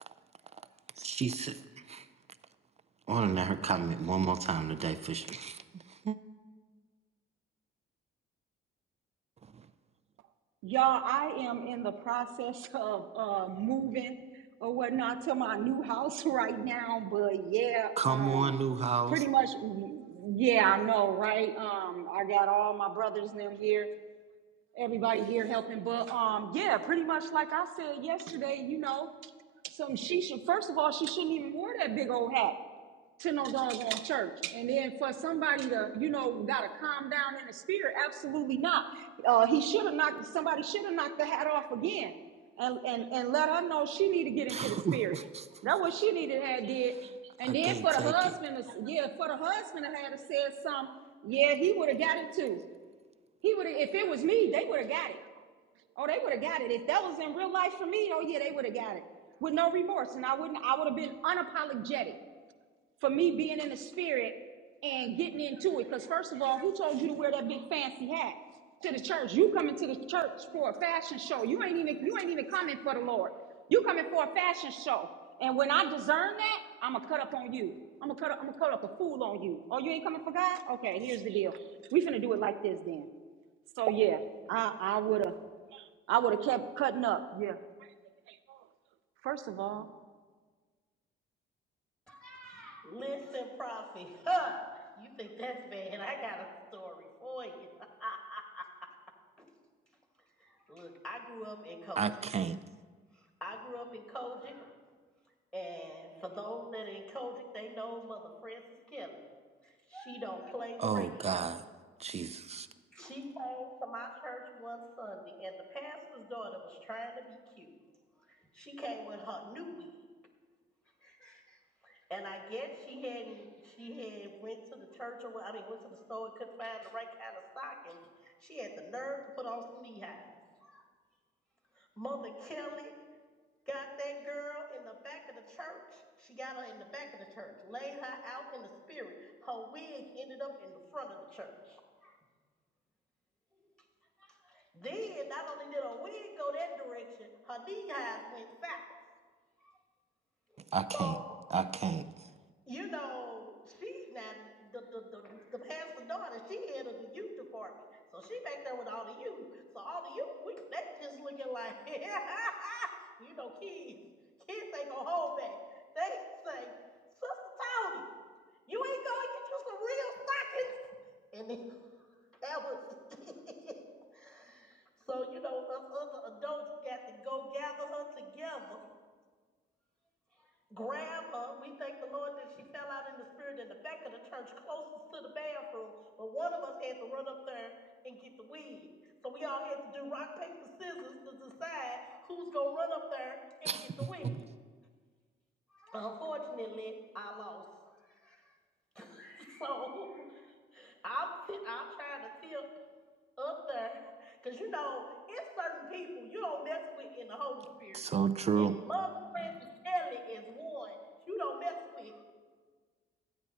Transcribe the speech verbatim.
She said, I want to let her comment one more time today for sure. Y'all, I am in the process of uh, moving or whatnot to my new house right now, but yeah. Come um, on, new house. Pretty much, yeah, I know, right? Um, I got all my brothers and them here, everybody here helping, but um, yeah, pretty much like I said yesterday, you know, some she should, first of all, she shouldn't even wear that big old hat to no doggone church. And then for somebody to, you know, got to calm down in the spirit, absolutely not. Uh, he should have knocked, somebody should have knocked the hat off again and, and, and let her know she need to get into the spirit. That's what she needed to have did. And I then for the husband, to, yeah, for the husband to have said something, yeah, he would have got it too. He would have, if it was me, they would have got it. Oh, they would have got it. If that was in real life for me, oh yeah, they would have got it with no remorse. And I wouldn't, I would have been unapologetic for me being in the spirit and getting into it. Because first of all, who told you to wear that big fancy hat to the church? You coming to the church for a fashion show. You ain't even you ain't even coming for the Lord. You coming for a fashion show. And when I discern that, I'm gonna cut up on you. I'm gonna cut up, I'm gonna cut up a fool on you. Oh, you ain't coming for God? Okay, here's the deal. We finna do it like this then. So yeah, I I would have I would have kept cutting up. Yeah. First of all, listen, Prophet. Huh. You think that's bad? I got a story for you. Look, I grew up in Kojic. I can't. I grew up in Kojic, and for those that in Kojic, they know Mother Frances Kelly. She don't play. Oh crazy. God, Jesus. She came to my church one Sunday, and the pastor's daughter was trying to be cute. She came with her new wig. And I guess she had she had went to the church or I mean went to the store and couldn't find the right kind of stockings. She had the nerve to put on some knee highs. Mother Kelly got that girl in the back of the church. She got her in the back of the church, laid her out in the spirit. Her wig ended up in the front of the church. Then not only did her wig go that direction, her knee highs went backwards. I can't. I can't. You know, she now the the, the the pastor's daughter, she had a youth department, so she back there with all the youth. So all the youth, we they just looking like, you know, kids, kids ain't gonna hold back. They say, Sister Tony, you ain't gonna get you some real stockings, and then that was. So you know, us other adults got to go gather her together. Grab her. We thank the Lord that she fell out in the spirit in the back of the church closest to the bathroom, but one of us had to run up there and get the wig. So we all had to do rock, paper, scissors to decide who's going to run up there and get the wig. Unfortunately, I lost. So I'm, t- I'm trying to tip up there, because you know, it's certain people you don't mess with in the Holy Spirit. So true. And Mother Frances Kelly is one you don't mess with.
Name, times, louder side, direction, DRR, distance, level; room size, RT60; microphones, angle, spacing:
voice 1, 1.0-1.6 1.9-2.1 3.1-6.2 9.5-9.7 18.0-19.2 44.5-45.4 47.4-48.1 102.0-102.6 110.8-111.6 112.0-112.7 150.7-151.2 151.5-152.3 193.6-194.4 207.9-208.8, right 6 dB, 35° right, 13 dB, 0.4 m, -32 dB
voice 2, 10.6-14.1 14.6-18.5 19.1-23.9 24.7-29.3 29.6-32.6 33.2-42.2 42.6-45.2 45.6-47.1 47.4-51.0 51.2-52.6 53.4-55.2 56.0-59.0 59.4-62.1 63.0-64.3 64.8-68.3 68.8-73.3 73.7-75.1 75.4-77.7 78.0-81.6 81.9-83.1 83.8-84.2 84.5-85.3 85.7-87.6 88.3-88.6 89.2-89.9, right 12 dB, 90° right, 13 dB, 0.5 m, -31 dB
voice 3, 92.1-97.7 98.0-98.7 99.4-99.5 100.4-102.1 103.4-104.7 105.5-108.6 108.9-109.2 109.9-111.3 112.9-117.7 118.3-119.9 121.0-121.6 121.8-128.0 128.2-130.9 131.8-132.9 133.7-142.1 144.2-148.8 150.9-151.2 152.7-162.9 163.2-164.0 164.5-165.6 165.9-166.7 167.2-168.1 168.7-170.8 171.3-171.6 172.4-173.8 174.1-178.8 180.7-184.8 185.1-185.9 186.2-187.7 188.0-188.9 189.2-194.4 195.7-197.6 198.2-198.4 199.0-202.7 203.4-208.0 208.6-211.0 211.3-212.2, equal, 5° left, 1 dB, 2.2 m, -42 dB
13.5 x 9.6 x 4.1 m, 1.5 s
cardioid pair, 90°, 20 cm